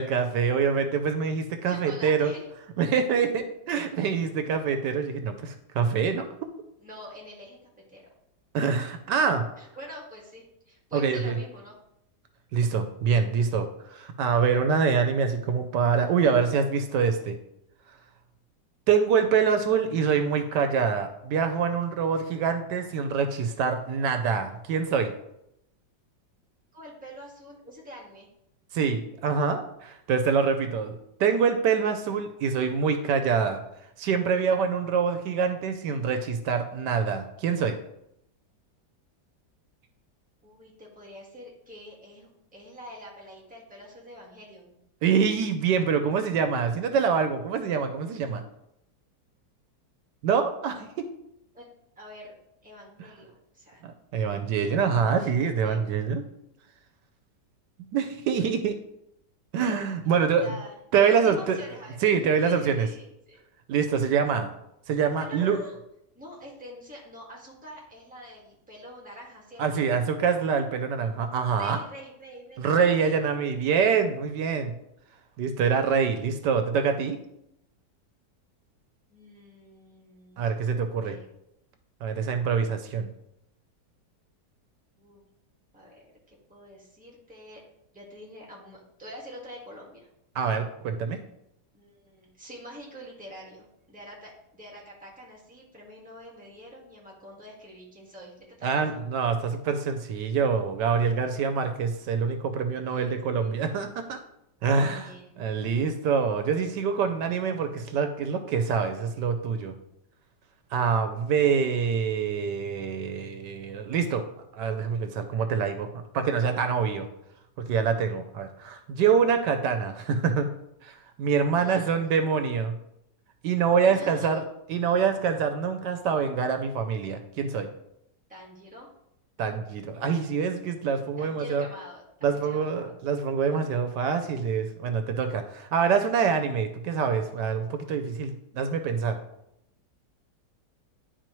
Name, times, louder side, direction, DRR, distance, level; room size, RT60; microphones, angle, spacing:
voice 1, 0.0-2.3 2.8-6.3 8.5-9.5 10.9-11.4 12.5-17.4 18.9-25.1 28.7-33.6 34.0-37.8 45.0-48.4 50.2-51.1 53.8-56.2 57.9-58.8 59.5-60.5 60.9-61.6 62.0-62.9 63.7-64.5 64.9-65.6 69.6-71.8 72.6-74.7 75.4-77.2 80.4-81.2 82.0-83.1 90.3-91.2 98.6-104.2 104.6-109.7 110.7-114.2 114.5-115.9 116.1-117.1 117.7-120.5 120.8-122.7 123.4-124.4 124.7-127.7 129.4-131.6 132.2-139.2, right 6 dB, 80° right, 7 dB, 1.2 m, -25 dB
voice 2, 1.6-2.5 6.8-7.6 7.9-8.0 9.6-11.7 26.7-28.3 40.4-44.8 51.5-51.7 52.0-52.4 52.6-53.8 55.0-55.9 60.0-63.4 65.2-65.8 66.1-69.9 71.5-73.2 79.1-81.3 85.0-85.2 85.7-87.6 87.9-90.1 91.7-98.8 102.8-104.2 104.9-105.7 121.6-122.0 123.8-124.4 128.3-128.9 131.2-132.9, equal, 5° right, -3 dB, 1.6 m, -46 dB
10.5 x 4.4 x 3.0 m, 0.80 s
omnidirectional pair, 1.9 m